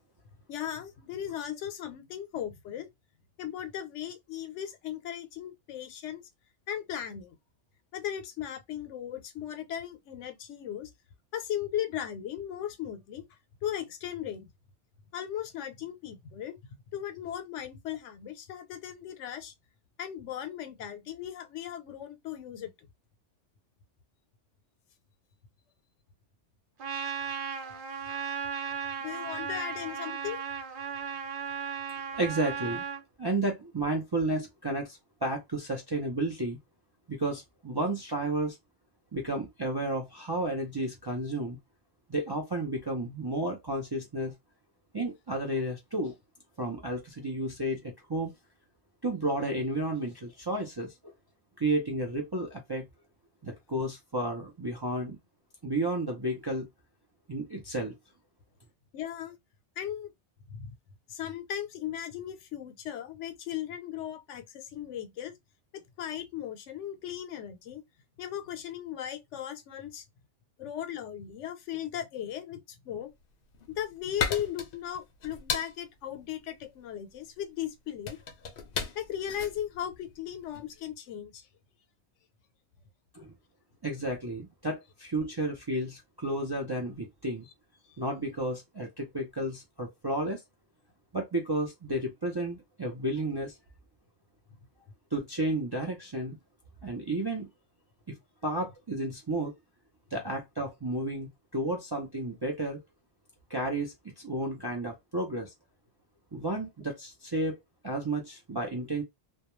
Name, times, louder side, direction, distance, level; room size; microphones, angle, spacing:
voice 1, 0.5-2.9 3.4-6.2 6.7-7.4 7.9-10.9 11.3-13.3 13.6-14.5 15.1-16.6 16.9-19.5 20.0-22.7 29.0-30.4 58.9-59.4 59.8-60.1 60.5-60.7 61.1-65.3 65.7-67.8 68.2-70.0 70.6-73.1 73.7-78.2 79.0-81.5, left 10 dB, 85° left, 0.9 m, -37 dB
Trumpet, 26.8-33.0, right 7 dB, 55° right, 0.8 m, -36 dB
voice 2, 32.1-32.8 33.2-36.6 37.1-38.6 39.1-41.6 42.1-44.3 44.9-46.1 46.6-48.3 49.0-50.9 51.6-52.8 53.4-55.2 55.6-56.7 57.3-58.0 83.1-83.3 83.8-87.5 88.0-90.4 91.1-93.6 95.1-96.4 96.8-97.5 98.1-99.5 100.1-102.8 103.5-105.5 106.3-107.6 107.8-109.0, right 1 dB, 40° right, 0.3 m, -32 dB
sound 1, 73.3-80.7, left 6 dB, 60° left, 0.7 m, -37 dB
2.2 x 2.1 x 3.0 m
omnidirectional pair, 1.2 m